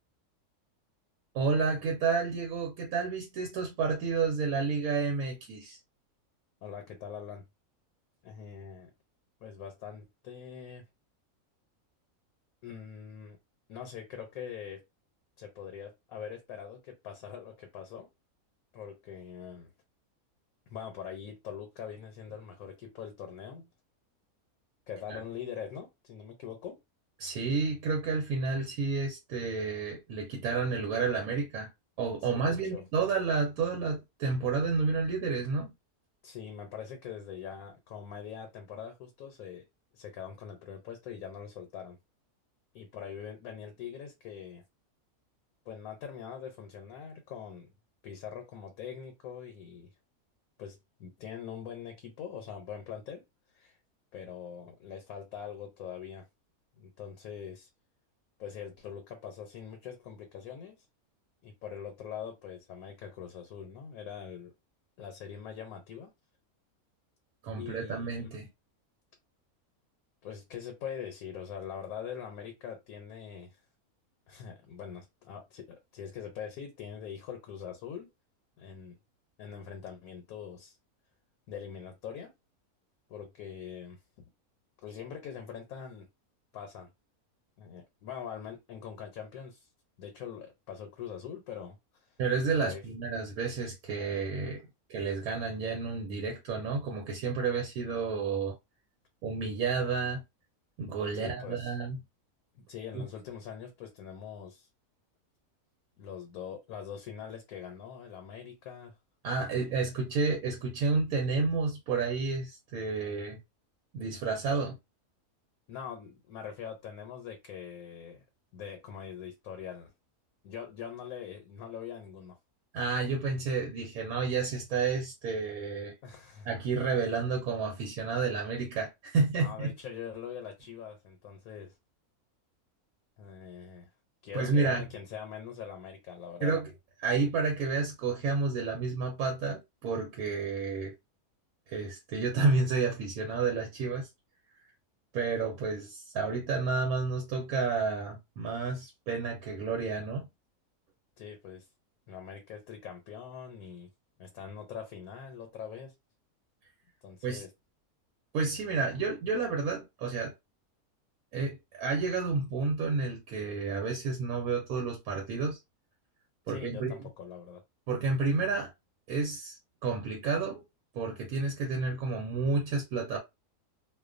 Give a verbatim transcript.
Hola, ¿qué tal, Diego? ¿Qué tal viste estos partidos de la Liga M X? Hola, ¿qué tal, Alan? Eh, pues bastante... mm, no sé, creo que se podría haber esperado que pasara lo que pasó, porque, bueno, por allí Toluca viene siendo el mejor equipo del torneo. Quedaron líderes, ¿no? Si no me equivoco. Sí, creo que al final sí, este, le quitaron el lugar al América. O, o Sí, de más bien hecho, toda la, toda la temporada anduvieron líderes, ¿no? sí, me parece que desde ya, como media temporada justo, se, se quedaron con el primer puesto y ya no lo soltaron. Y por ahí ven- venía el Tigres que pues no ha terminado de funcionar con Pizarro como técnico y pues tienen un buen equipo, o sea, un buen plantel, pero les falta algo todavía. Entonces, pues el Toluca pasó sin muchas complicaciones y por el otro lado, pues América Cruz Azul, ¿no? Era el- la serie más llamativa y Completamente. pues, ¿qué se puede decir? O sea, la verdad el América tiene, bueno, ah, si, si es que se puede decir, tiene de hijo el Cruz Azul en, en enfrentamientos de eliminatoria, porque pues siempre que se enfrentan pasan. Eh, bueno, al men- en Conca Champions, de hecho lo- pasó Cruz Azul, pero Pero es de por las ahí, primeras veces que, que les ganan ya en un directo, ¿no? Como que siempre había sido humillada, sí, pues goleada. sí, en los últimos años pues tenemos los do- las dos finales que ganó el América. Ah, eh, escuché, escuché un tenemos por ahí, este, disfrazado. No, me refiero, tenemos de que, de como de historial. Yo, yo no le, no le voy a ninguno. Ah, yo pensé, dije, no, ya se está, este, aquí revelando como aficionado del América. No, de hecho yo le voy a las Chivas, entonces eh, quiero Pues que gane mira, quien sea menos el América, la creo verdad. que ahí para que veas, cojeamos de la misma pata, porque, este, yo también soy aficionado de las Chivas, pero pues ahorita nada más nos toca más pena que gloria, ¿no? Sí, pues el América es tricampeón y está en otra final otra vez. Pues, Entonces, pues sí, mira, yo, yo la verdad, o sea, eh, ha llegado un punto en el que a veces no veo todos los partidos, porque, sí, en yo pri- tampoco, la verdad. porque en primera es complicado, porque tienes que tener como muchas plataformas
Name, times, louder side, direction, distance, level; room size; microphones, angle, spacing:
voice 1, 1.3-5.8 25.1-25.2 27.2-31.7 32.0-35.7 67.4-68.5 92.2-94.6 94.9-98.6 99.2-100.2 100.8-102.0 102.9-103.0 109.2-113.4 113.9-114.8 122.7-125.9 126.5-129.7 134.3-134.8 136.4-136.7 137.0-140.9 141.7-144.1 145.1-150.3 157.2-157.4 158.3-160.3 161.3-165.6 166.5-167.1 167.9-168.7 169.1-170.6 170.9-173.2, right 4 dB, 80° right, 1.1 m, -30 dB
voice 2, 6.6-7.4 8.2-8.9 9.4-10.8 12.6-13.4 13.7-14.8 15.4-18.1 18.7-19.7 20.7-23.7 24.9-26.8 32.3-32.8 36.2-39.6 39.9-42.0 42.7-44.6 45.7-47.7 48.0-49.9 50.6-53.2 53.5-53.8 54.1-56.3 56.8-57.7 58.4-60.8 61.4-64.5 65.0-66.1 67.6-68.3 70.2-73.6 74.3-78.1 78.6-78.9 79.4-80.8 81.5-82.3 83.1-84.0 84.8-86.1 86.5-86.9 87.6-89.7 90.0-92.1 92.6-92.8 101.1-101.7 102.5-104.7 106.0-109.0 109.5-109.9 115.7-118.2 118.5-119.9 120.4-122.4 126.0-126.5 129.4-131.7 133.2-133.9 134.2-136.5 151.2-151.7 152.1-153.9 154.2-155.9 157.0-157.5 166.5-167.6, left 8 dB, 75° left, 1.0 m, -43 dB
2.4 x 2.2 x 2.4 m
omnidirectional pair, 1.5 m